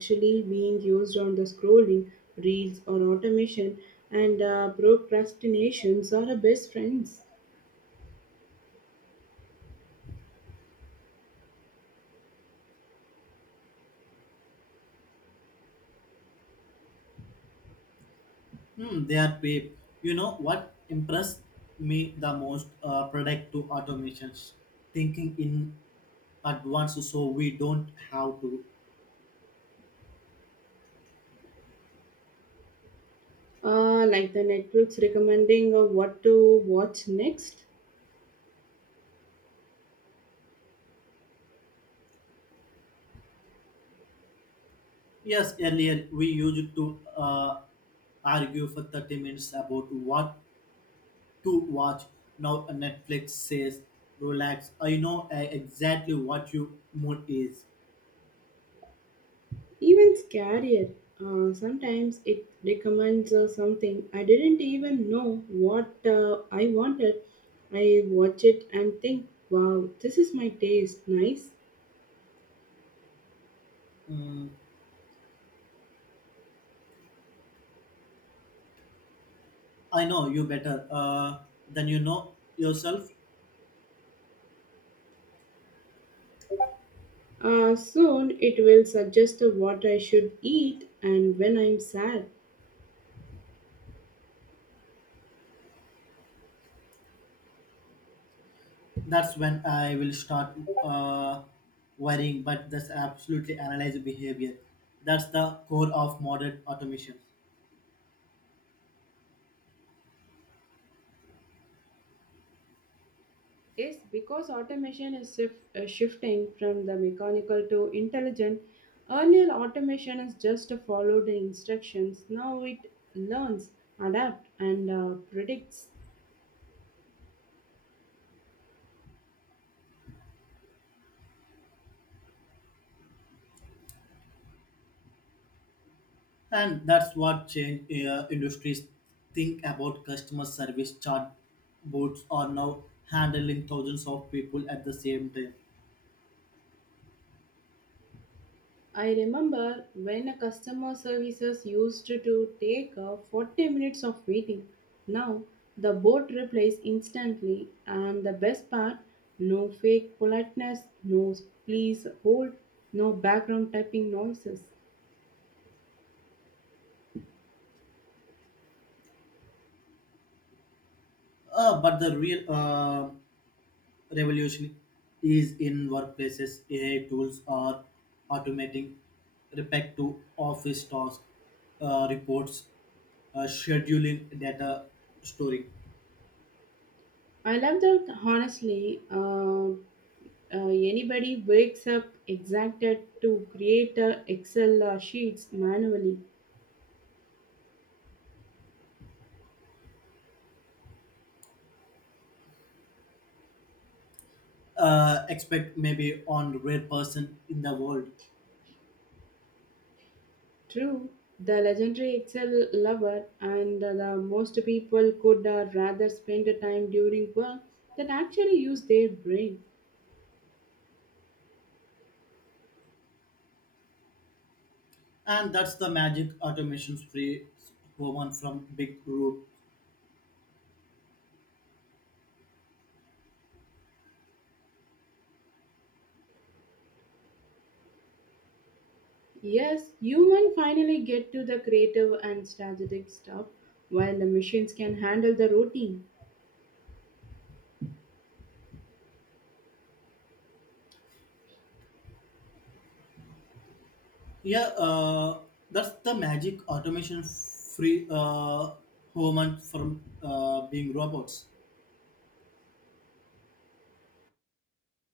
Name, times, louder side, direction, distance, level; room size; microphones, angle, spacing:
voice 1, 0.0-2.0 2.4-3.7 4.1-7.1 33.6-37.5 59.8-60.9 61.2-67.2 67.7-71.4 87.4-90.7 91.0-92.2 113.8-115.5 115.7-118.6 119.1-122.8 123.1-123.6 124.0-124.3 124.6-125.6 148.9-154.6 155.1-155.4 155.8-158.9 159.4-161.4 161.7-162.5 162.9-164.6 187.4-189.8 190.5-192.0 192.3-196.2 210.7-211.1 211.4-217.6 218.0-219.6 239.4-243.4 243.9-246.0, right 4 dB, 25° right, 0.6 m, -25 dB
voice 2, 18.8-19.7 20.0-21.3 21.8-24.5 24.9-25.7 26.4-28.6 45.2-47.6 48.2-50.3 51.4-52.0 52.4-53.8 54.2-57.5 74.1-74.5 79.9-81.4 81.7-82.3 82.6-83.0 86.5-86.7 99.0-101.4 102.0-104.6 105.0-107.2 136.5-138.8 139.3-141.3 141.8-142.8 143.1-145.5 171.5-173.1 174.1-174.7 175.2-177.8 178.3-178.9 179.5-181.2 181.8-182.6 183.3-184.8 185.2-185.6 204.8-208.1 225.3-227.4 228.0-229.4 254.4-255.4 255.7-257.4 257.8-258.7 259.1-259.9 260.2-261.4, left 3 dB, 30° left, 0.9 m, -29 dB
5.6 x 5.2 x 3.9 m
wide cardioid pair, 105°, 30 cm